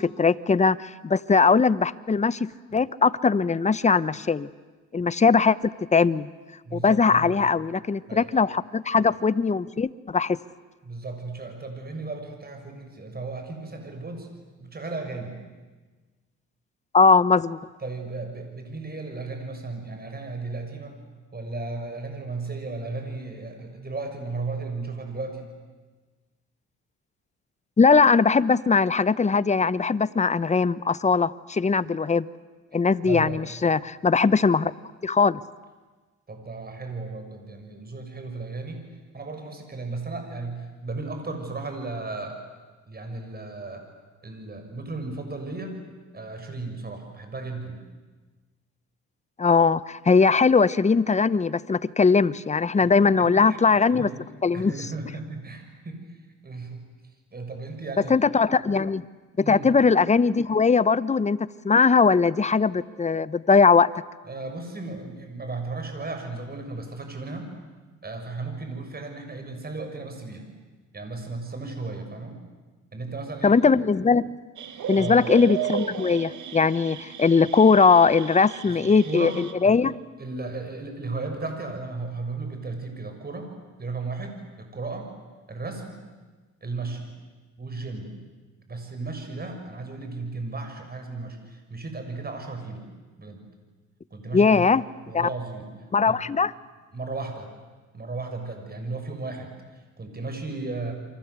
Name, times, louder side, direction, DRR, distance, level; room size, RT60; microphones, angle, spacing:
voice 1, 0.0-4.5 4.9-6.3 6.7-10.4 16.9-17.6 27.8-32.3 32.7-34.7 35.0-35.4 49.4-54.1 54.4-54.7 58.1-59.0 59.5-63.9 73.4-74.3 74.9-79.9 94.3-94.8 95.1-95.3 95.9-96.5, left 5 dB, 25° left, 17 dB, 0.8 m, -20 dB
voice 2, 6.6-7.4 8.1-8.3 10.8-14.3 14.6-15.3 17.8-21.0 21.3-25.6 33.0-33.4 36.3-38.9 39.1-42.4 42.9-43.8 44.2-45.8 46.1-47.8 52.8-53.6 53.9-54.2 54.5-56.2 56.4-56.8 57.3-58.1 59.4-59.7 64.2-67.5 68.0-70.5 70.9-72.4 72.9-73.6 74.9-75.2 78.8-79.7 80.2-83.5 83.8-85.1 85.5-86.0 86.6-87.1 87.6-88.1 88.7-92.8 93.2-93.5 94.1-94.6 95.1-95.7 96.0-96.1 96.9-97.5 97.9-100.9, right 3 dB, 30° right, 5 dB, 6.7 m, -35 dB
sound 1, 74.6-79.5, right 8 dB, 70° right, 2.3 m, -35 dB
29.5 x 24.0 x 8.2 m, 1.3 s
cardioid pair, 90°, 30 cm